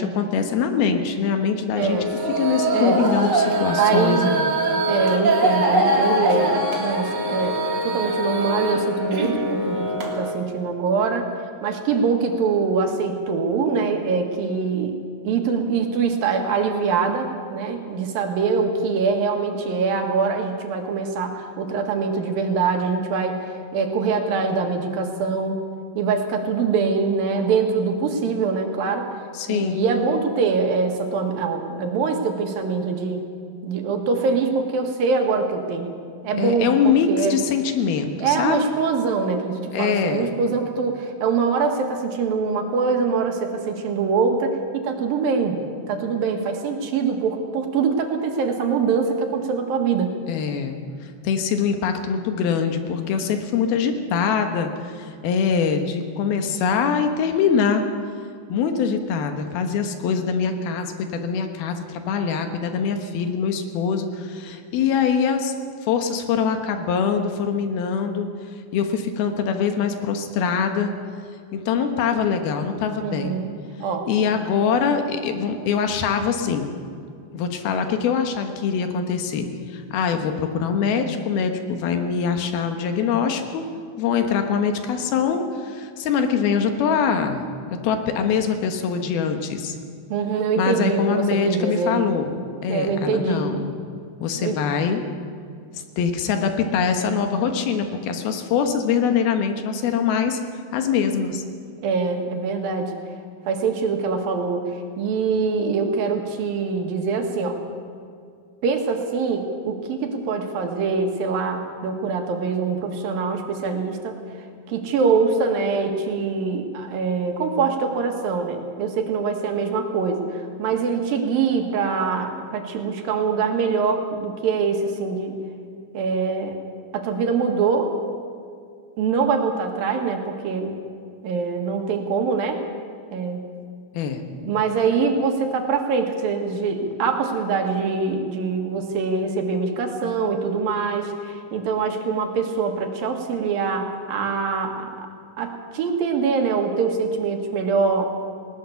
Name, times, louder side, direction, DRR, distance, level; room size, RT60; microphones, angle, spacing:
voice 1, 0.0-2.0 2.4-4.5 29.3-29.8 36.4-38.7 39.7-40.3 50.3-50.8 51.2-54.7 55.0-57.9 58.5-65.5 65.8-68.3 68.7-70.9 71.5-73.4 74.1-76.7 77.3-83.7 84.0-89.8 90.6-92.3 92.6-93.7 94.2-95.0 96.0-100.4 100.7-101.4 133.9-134.2, left 6 dB, 80° left, 6 dB, 3.3 m, -23 dB
sound 1, 1.8-10.3, right 1 dB, 40° right, 1.9 m, -22 dB
voice 2, 1.8-2.1 2.7-3.1 3.5-4.3 4.9-11.3 11.6-14.9 15.2-25.6 25.9-29.1 29.5-33.3 33.6-35.9 36.2-37.4 38.2-45.6 45.9-50.1 73.0-74.1 90.1-92.0 92.7-93.5 94.4-94.6 101.8-102.9 103.5-107.6 108.6-114.2 114.7-125.4 125.9-126.6 126.9-127.9 129.0-130.8 131.2-132.6 133.1-133.4 134.3-145.0 145.4-148.1, right 5 dB, 70° right, 4 dB, 3.4 m, -24 dB
20.0 x 18.5 x 7.1 m, 2.2 s
omnidirectional pair, 4.3 m